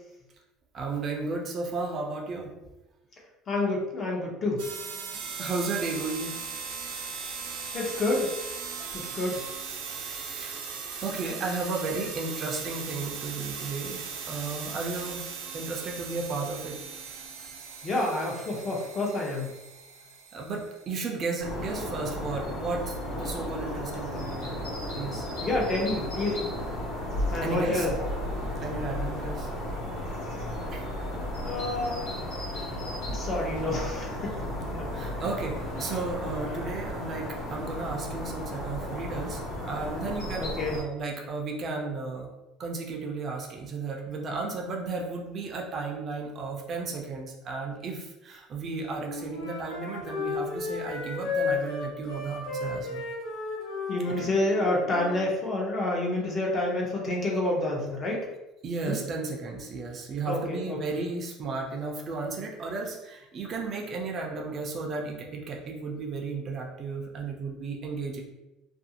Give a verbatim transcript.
I'm doing good so far. How about you? I'm good. I'm good too. How's your day going? It's good. It's good. Okay, I have a very interesting thing to do today. Uh, are you interested to be a part of it? Yeah, I, of, of of course I am. Uh, but you should guess guess first what what the so-called interesting thing is. Yeah, tell me, please. I'm Any all guess? here. Any random guess? Uh, sorry, no. Okay, so uh, today, like, I'm gonna ask you some set of riddles, and then you can, Okay. uh, like, uh, we can uh, consecutively ask each other with the answer, but there would be a timeline of ten seconds, and if we are exceeding the time limit, then we have to say, I give up, then I will let you know the answer as well. You mean to Okay? say a timeline for? Uh, you mean to say a timeline for thinking about the answer, right? Yes, ten seconds. Yes, you have to Okay. be Okay. very smart enough to answer it, or else you can make any random guess so that it, ca- it, ca- it would be very interactive and it would be engaging.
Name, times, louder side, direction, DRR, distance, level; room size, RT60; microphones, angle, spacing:
voice 1, 0.7-2.5 5.4-6.4 8.8-8.9 10.2-10.5 11.0-15.2 15.5-16.8 20.3-24.6 24.9-25.2 27.4-27.9 28.6-29.5 30.7-30.8 34.9-42.3 42.6-53.0 54.1-54.3 58.6-68.2, right 3 dB, 35° right, 0 dB, 0.4 m, -34 dB
voice 2, 3.5-4.6 7.7-8.3 8.9-9.4 17.8-19.5 25.4-26.4 27.3-27.9 29.5-29.6 31.4-32.0 33.1-34.9 40.4-40.8 53.9-58.3 58.8-59.0 60.3-60.8, left 2 dB, 30° left, -2 dB, 0.6 m, -29 dB
sound 1, 4.6-21.2, right 6 dB, 85° right, 0.5 m, -38 dB
sound 2, 21.4-40.8, left 1 dB, 60° left, 1.2 m, -34 dB
Wind instrument woodwind instrument, 48.9-55.3, left 4 dB, 75° left, 0.8 m, -34 dB
2.5 x 2.3 x 2.7 m, 0.98 s
cardioid pair, 145°, 0 cm